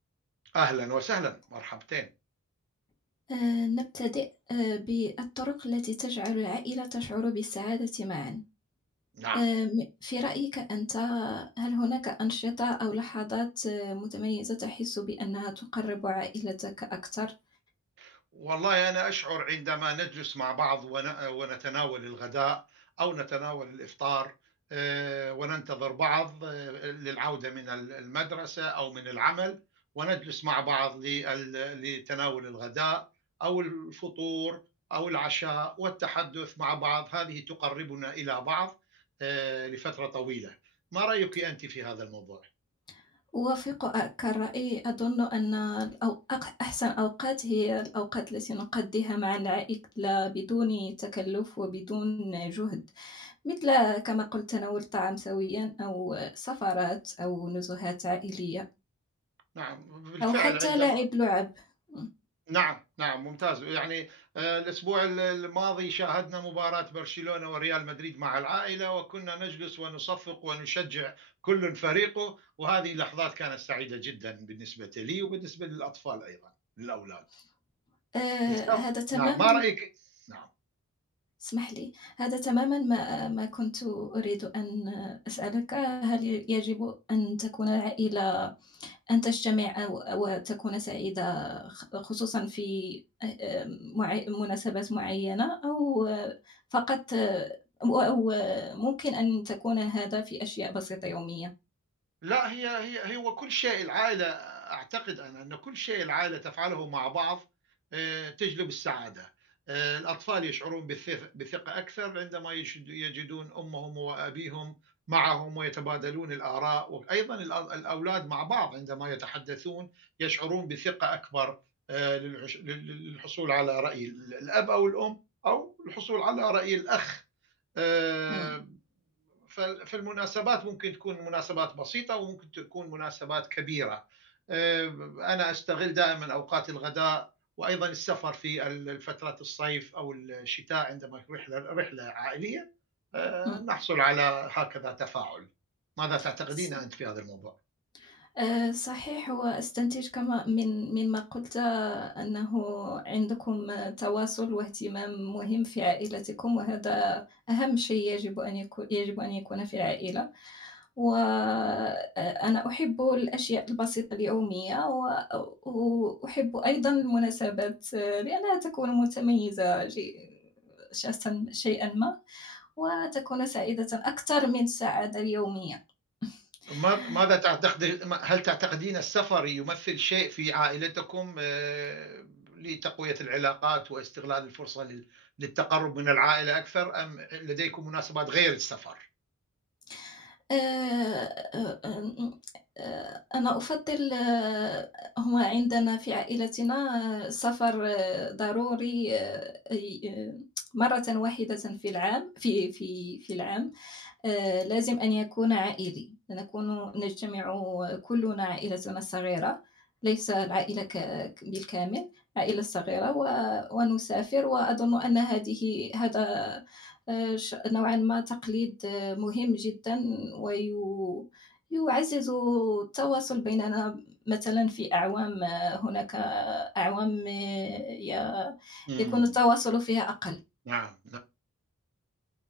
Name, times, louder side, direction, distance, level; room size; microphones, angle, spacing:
voice 1, 0.5-2.1 9.2-9.4 18.0-22.6 23.0-24.3 24.7-29.6 30.0-33.0 33.4-34.6 34.9-38.7 39.2-40.5 40.9-42.4 59.6-61.0 62.5-72.3 72.6-76.4 76.8-77.2 78.5-78.8 79.1-79.9 80.3-80.5 102.2-107.4 107.9-109.3 109.7-114.7 115.1-119.9 120.2-121.5 121.9-125.2 125.4-127.2 127.8-128.8 129.5-134.0 134.5-137.2 137.6-142.6 143.1-145.4 146.0-147.5 176.7-189.1 228.9-229.3 230.7-231.2, right 5 dB, 50° right, 0.4 m, -31 dB
voice 2, 3.3-8.4 9.3-17.3 43.3-58.6 60.2-61.5 61.9-62.1 78.1-79.6 81.4-88.5 88.8-96.3 96.7-97.5 97.8-101.5 128.3-128.5 143.5-143.6 146.6-146.7 148.0-157.2 157.5-170.3 170.9-175.8 176.2-177.2 189.9-192.3 192.8-194.9 195.2-200.4 200.7-206.0 206.3-209.6 210.0-212.1 212.4-221.2 221.7-224.0 224.3-230.4, left 2 dB, 20° left, 0.4 m, -30 dB
3.1 x 2.3 x 2.2 m
head